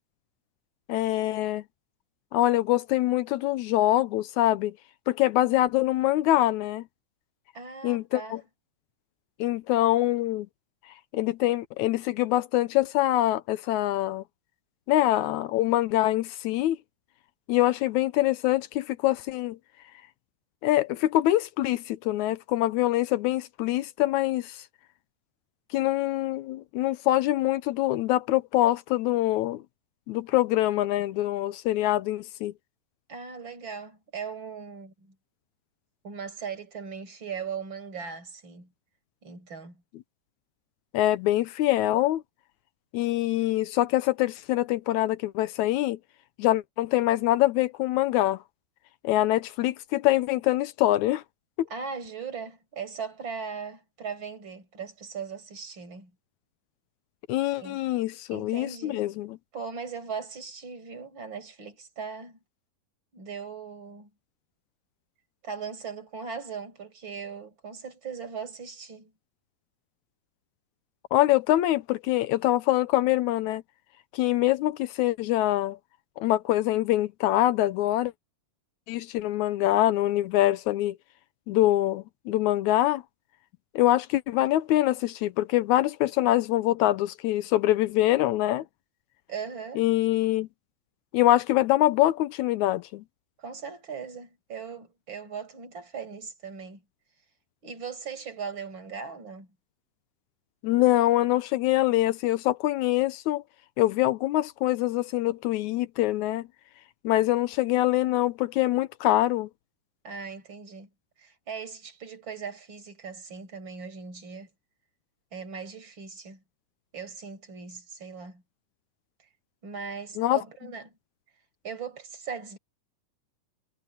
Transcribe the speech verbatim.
É, olha, eu gostei muito do jogo, sabe? Porque é baseado no mangá, né? Ah, Então, tá. então ele tem, ele seguiu bastante essa, essa, né, a- o mangá em si, e eu achei bem interessante que ficou assim, é, ficou bem explícito, né? Ficou uma violência bem explícita, mas que não, não foge muito do, da proposta do, do programa, né? Do seriado em si. Ah, legal. É um, uma série também fiel ao mangá, assim. Então. É bem fiel. E só que essa terceira temporada que vai sair já não tem mais nada a ver com o mangá. É a Netflix que tá inventando história. Ah, jura? É só pra, pra vender, para as pessoas assistirem. En- Isso, isso Entendi. mesmo. Pô, mas eu vou assistir, viu? A Netflix tá, deu, tá lançando com razão, porque eu com certeza vou assistir. Olha, eu também, porque eu tava falando com a minha irmã, né? Que mesmo que seja uma coisa inventada agora, existe no mangá, no universo ali do, do mangá, eu acho que vale a pena assistir, porque vários personagens vão voltar dos que sobreviveram, né? Aham, E, e eu acho que vai dar uma boa continuidade. com certeza. Eu, eu boto muita fé nisso também. E você chegou a ler o mangá ou não? Não, eu não cheguei a ler, assim, eu só conheço, eu vi algumas coisas assim no Twitter, né? Mas eu não cheguei a ler, não, porque é muito caro. Ah, entendi. É esse tipo de coisa física assim também hoje em dia é mais difícil. Eu sinto isso, sei lá. Mas, ô Nossa, Bruna, eu vou precisar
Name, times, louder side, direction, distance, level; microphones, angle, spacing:
voice 1, 0.9-1.6 2.3-4.7 5.1-6.8 7.8-8.4 9.4-10.5 11.1-14.2 14.9-16.8 17.5-19.6 20.6-24.6 25.7-29.6 30.1-32.5 40.9-42.2 42.9-46.0 46.4-48.4 49.0-51.2 51.6-51.7 57.3-59.4 71.1-73.6 74.1-75.8 76.2-78.1 78.9-81.0 81.5-83.0 83.7-88.6 89.8-90.5 91.1-93.0 100.6-103.4 103.8-106.5 107.0-109.5 120.2-120.4, left 15 dB, 75° left, 1.8 m, -24 dB
voice 2, 7.5-8.4 33.1-35.1 36.0-38.7 39.2-39.8 51.7-56.1 57.6-57.8 58.3-59.1 59.5-62.4 63.1-64.1 65.4-69.1 89.3-89.8 93.4-96.8 97.6-99.5 110.0-110.9 111.2-114.5 115.3-116.4 116.9-118.4 119.2-119.3 119.6-120.9 121.6-122.6, right 6 dB, 35° right, 6.1 m, -39 dB
omnidirectional pair, 3.8 m